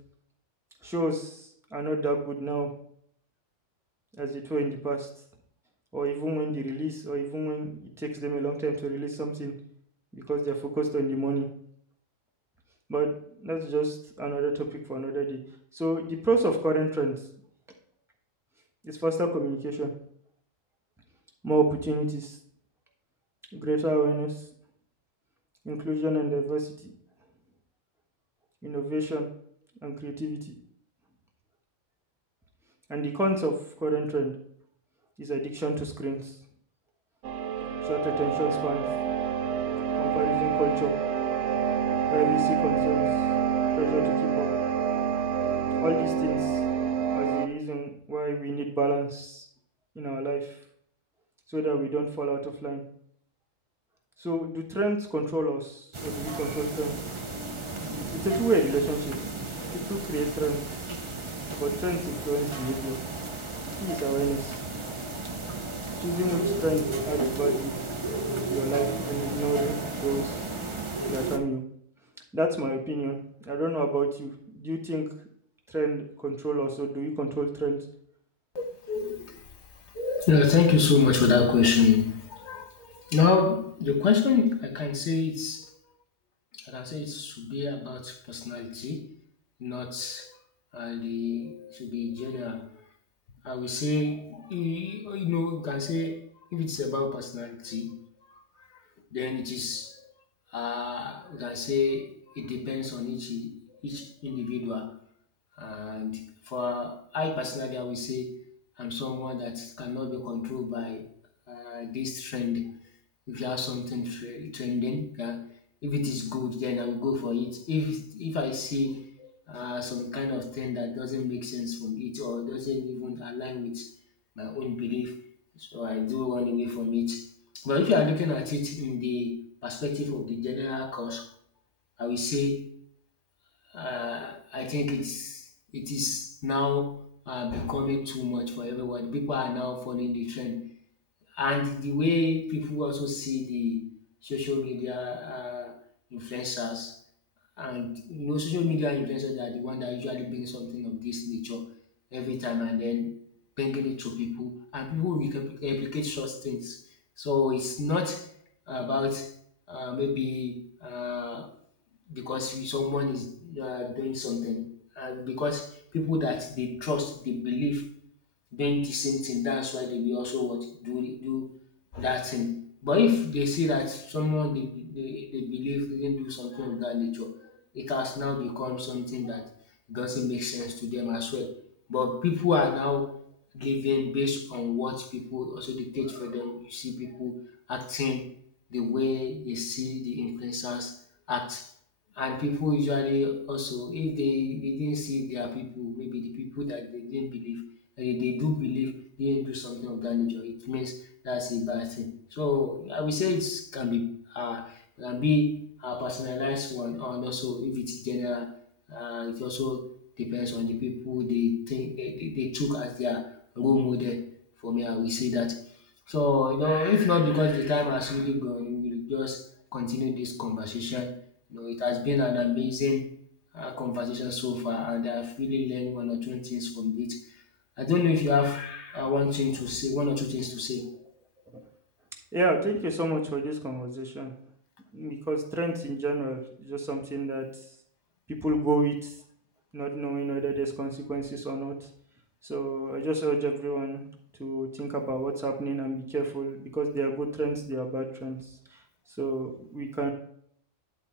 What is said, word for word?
shows are not that good now as it were in the past, or even when they release, or even when it takes them a long time to release something because they're focused on the money. But that's just another topic for another day. So the pros of current trends is faster communication, more opportunities, greater awareness, inclusion and diversity, innovation and creativity. And the cons of current trend is addiction to screens, short attention spans, comparison culture, privacy concerns, pressure to keep up. All these things are the reason why we need balance in our life so that we don't fall out of line. So do trends control us or do we control trends? It's a two-way relationship. People create trends, but trends influence behavior. Key is awareness. Choosing which trends add value to your life and ignoring those that harm you. That's my opinion. I don't know about you. Do you think trend control us or do we control trends? Yeah, thank you so much for that question. Now, the question I can say it's I can say it should be about personality, not uh, the it should be general. I will say you you know you can say if it's about personality, then it is uh we can say it depends on each each individual. And for I personally, I will say I'm someone that cannot be controlled by uh, this trend. If you have something tre- trending, yeah, if it is good, then I will go for it. If if I see uh, some kind of thing that doesn't make sense from it or doesn't even align with my own belief, so I do run away from it. But if you are looking at it in the perspective of the general cause, I will say uh, I think it's it is now uh, becoming too much for everyone. People are now following the trend, and the way people also see the social media uh, influencers, and you know, social media influencers are the one that usually bring something of this nature every time and then bringing it to people, and people will repli- replicate such things. So it's not about uh, maybe uh, because if someone is uh, doing something and because people that they trust, they believe doing the same thing, that's why they will also what do do that thing. But if they see that someone they, they, they believe didn't do something of that nature, it has now become something that doesn't make sense to them as well. But people are now living based on what people also dictate for them. You see people acting the way they see the influencers act. And people usually also, if they, they didn't see their people, maybe the people that they didn't believe, and if they do believe they didn't do something of that nature, it means that's a bad thing. So I would say it can be uh, can be a personalized one, and also if it's general, uh, it also depends on the people they think they, they, they took as their role model. For me, I will say that. So, you know, if not because the time has really gone, we will just continue this conversation. You know, it has been an amazing uh, conversation so far, and I've really learned one or two things from it. I don't know if you have uh, one thing to say, one or two things to say. Yeah, thank you so much for this conversation because trends in general is just something that people go with not knowing whether there's consequences or not. So I just urge everyone to think about what's happening and be careful because there are good trends, there are bad trends. So we can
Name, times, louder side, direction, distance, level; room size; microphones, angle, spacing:
voice 1, 0.8-2.7 4.2-5.1 5.9-9.5 10.1-11.5 12.9-13.1 13.4-15.4 15.7-17.2 18.8-19.9 21.4-22.4 23.5-24.5 25.6-26.9 28.6-29.3 29.8-30.5 32.9-34.4 35.2-36.3 37.8-38.8 40.0-40.9 42.1-43.3 43.8-44.5 45.8-46.6 47.0-49.5 49.9-50.6 51.5-52.8 54.2-56.9 58.1-59.2 59.7-60.8 61.6-63.0 63.5-64.6 66.0-67.7 68.5-70.4 71.1-71.6 72.3-75.0 75.7-77.8 231.5-231.6 232.3-234.3 234.9-237.6 238.3-239.1 239.7-241.9 242.4-244.0 244.4-248.6 249.2-250.1, right 2 dB, ahead, 1.2 m, -29 dB
sound 1, 37.2-47.5, right 8 dB, 70° right, 1.0 m, -27 dB
sound 2, 55.9-71.4, right 2 dB, 30° right, 0.7 m, -33 dB
voice 2, 78.5-79.4 79.9-85.7 86.5-89.1 89.6-90.4 90.7-92.7 93.4-96.3 96.5-98.3 99.1-100.1 100.5-103.5 103.8-105.0 105.6-108.4 108.8-111.1 111.5-112.7 113.3-115.5 115.8-123.9 124.4-125.1 125.6-127.3 127.5-131.3 132.0-132.7 133.7-135.5 135.7-140.7 141.3-143.9 144.2-145.8 146.1-147.0 147.6-151.7 152.1-153.1 153.6-156.8 157.2-158.3 158.7-159.3 159.7-161.5 162.1-167.9 168.5-171.5 171.9-179.5 179.9-181.5 181.9-183.2 183.5-187.4 187.7-188.3 188.7-191.0 191.3-191.7 192.2-197.6 198.0-208.6 208.9-209.8 210.2-214.3 214.6-215.6 216.1-219.4 219.7-221.2 221.5-223.1 223.5-227.2 227.8-230.9, left 5 dB, 60° left, 1.3 m, -29 dB
11.0 x 4.4 x 4.4 m
omnidirectional pair, 1.4 m